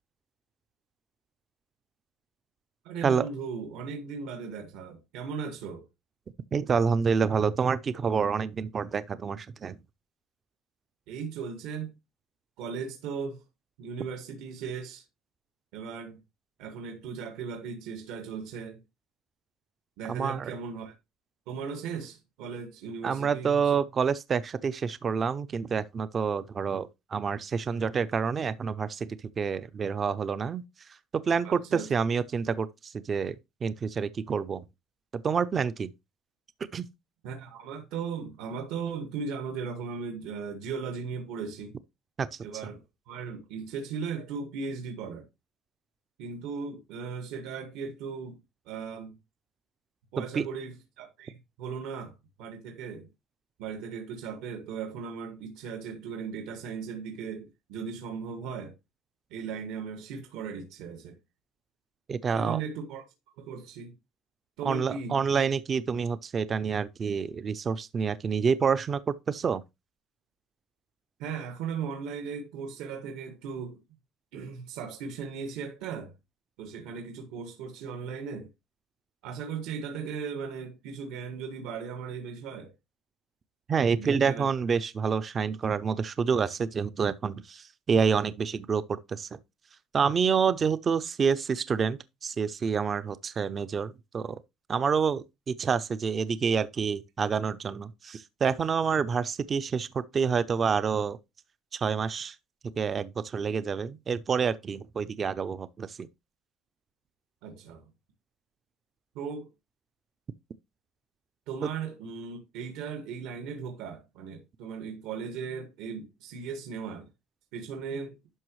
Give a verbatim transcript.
আরে হ্যালো। বন্ধু, অনেকদিন বাদে দেখা। কেমন আছো? এই তো আলহামদুলিল্লাহ ভালো। তোমার কি খবর? অনেকদিন পর দেখা তোমার সাথে। এই চলছে। কলেজ তো, ইউনিভার্সিটি শেষ এবার। এখন একটু চাকরি বাকরির চেষ্টা চলছে, দেখা যাক আমার কেমন হয়। তোমারও শেষ কলেজ আমরা ইউনিভার্সিটি তো কিছু? কলেজ তো একসাথেই শেষ করলাম, কিন্তু এখনো তো ধরো আমার সেশন জটের কারণে এখনো ভার্সিটি থেকে বের হওয়া হলো না। তো প্ল্যান আচ্ছা করতেছি, আচ্ছা। আমিও চিন্তা করতেছি যে ইন ফিউচারে কি করব। তো তোমার প্ল্যান কি? হ্যাঁ, আমার তো আমার তো তুমি জানো যেরকম আমি জিওলজি নিয়ে পড়েছি। আচ্ছা আচ্ছা। এবার আমার ইচ্ছে ছিল একটু পিএইচডি করার, কিন্তু আহ, সেটা আর কি একটু তো পয়সা পি- কড়ির চাপেই হলো না। বাড়ি থেকে বাড়ি থেকে একটু চাপে তো এখন আমার ইচ্ছে আছে একটুখানি ডেটা সায়েন্সের দিকে, যদি সম্ভব হয় এই লাইনে আমার শিফট করার ইচ্ছে আছে। এটা সেই জন্য একটু পড়াশোনা করছি। তোমার কি কি অনলাইনে কি তুমি হচ্ছে এটা নিয়ে আর কি রিসোর্স নিয়ে আর কি নিজেই পড়াশোনা করতেছো? হ্যাঁ, এখন আমি অনলাইনে কোর্সেরা থেকে একটু সাবস্ক্রিপশন নিয়েছি একটা, তো সেখানে কিছু কোর্স করছি অনলাইনে। আশা করছি এটা থেকে মানে কিছু জ্ঞান যদি বাড়ে আমার এই বিষয়ে, হ্যাঁ, এই ফিল্ডে তাহলে। এখন বেশ ভালো শাইন করার মতো সুযোগ আছে, যেহেতু এখন এআই অনেক বেশি গ্রো করতেছে। তো আমিও যেহেতু সিএসসি স্টুডেন্ট, সিএসসি আমার হচ্ছে মেজর, তো আমারও ইচ্ছা আছে যে এদিকেই আর কি আগানোর জন্য। তো এখনো আমার ভার্সিটি শেষ করতেই হয়তো বা আরো ছয় মাস থেকে এক বছর লেগে যাবে। এরপরে আর কি ওইদিকে আগাবো ভাবতেছি। আচ্ছা, তো তো তোমার উম, এইটার এই লাইনে ঢোকা মানে তোমার এই কলেজে এই সিরিয়াস নেওয়ার পেছনে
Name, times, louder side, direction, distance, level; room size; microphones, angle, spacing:
voice 1, 2.8-5.9 11.1-11.9 12.6-13.4 13.8-15.1 15.7-16.2 16.6-18.8 20.0-20.9 21.5-23.7 31.4-31.9 37.2-41.7 42.4-45.3 46.2-48.4 48.7-49.2 50.1-52.1 52.4-53.1 53.6-58.8 59.3-61.2 62.3-63.1 63.4-63.9 64.6-65.4 71.2-73.8 74.3-76.1 76.6-78.5 79.2-82.7 84.0-84.4 107.4-107.9 109.1-109.5 111.5-117.1 117.5-118.2, right 6 dB, 80° right, 1.8 m, -37 dB
voice 2, 6.5-9.8 20.1-20.5 23.0-30.6 31.1-33.4 33.6-34.6 35.1-35.9 36.7-36.9 42.2-42.4 50.3-50.4 62.1-62.6 64.6-69.6 83.7-89.3 89.9-94.4 94.7-101.2 101.7-102.4 102.8-106.1, right 6 dB, 25° right, 0.4 m, -28 dB
11.0 x 6.2 x 3.1 m
cardioid pair, 160°, 0 cm